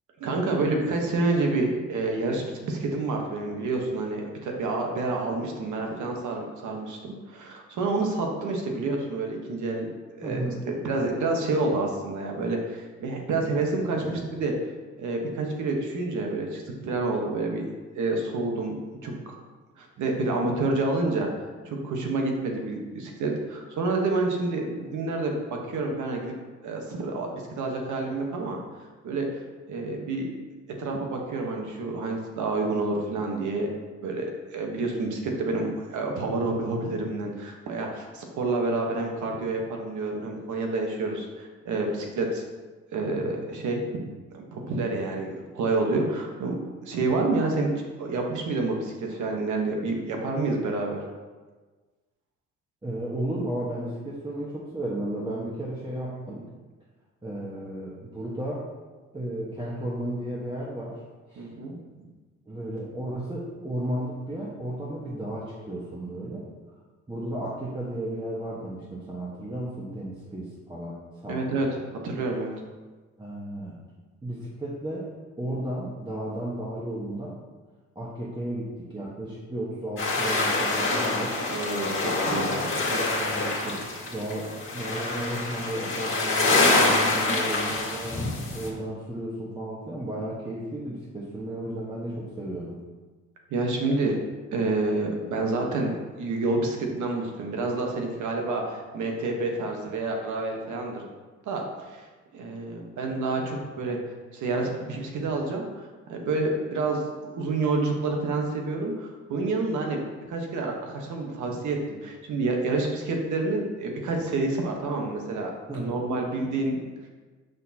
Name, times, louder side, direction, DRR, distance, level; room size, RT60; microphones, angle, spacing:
voice 1, 0.2-14.5 15.0-17.7 17.9-18.8 19.0-19.1 19.8-21.3 21.6-26.3 26.6-28.6 29.0-29.3 29.7-30.3 30.8-33.7 34.0-42.4 42.9-44.0 44.3-46.5 46.8-51.0 61.4-61.8 71.3-71.7 72.0-72.5 81.5-82.7 93.5-94.2 94.5-101.0 101.5-102.1 102.3-104.0 104.3-116.8, right 3 dB, 75° right, 1 dB, 1.3 m, -28 dB
voice 2, 10.2-10.6 14.0-14.1 52.8-56.5 57.2-58.7 59.1-61.0 61.3-61.5 62.5-66.5 67.1-71.6 73.2-73.8 74.2-75.1 75.4-77.4 77.9-81.4 82.6-83.9 84.1-88.2 88.5-92.8 115.7-116.1, right 1 dB, 15° right, -6 dB, 1.3 m, -34 dB
sound 1, 80.0-88.7, left 2 dB, 45° left, 1.8 m, -26 dB
6.5 x 6.2 x 2.9 m, 1.3 s
cardioid pair, 90°, 30 cm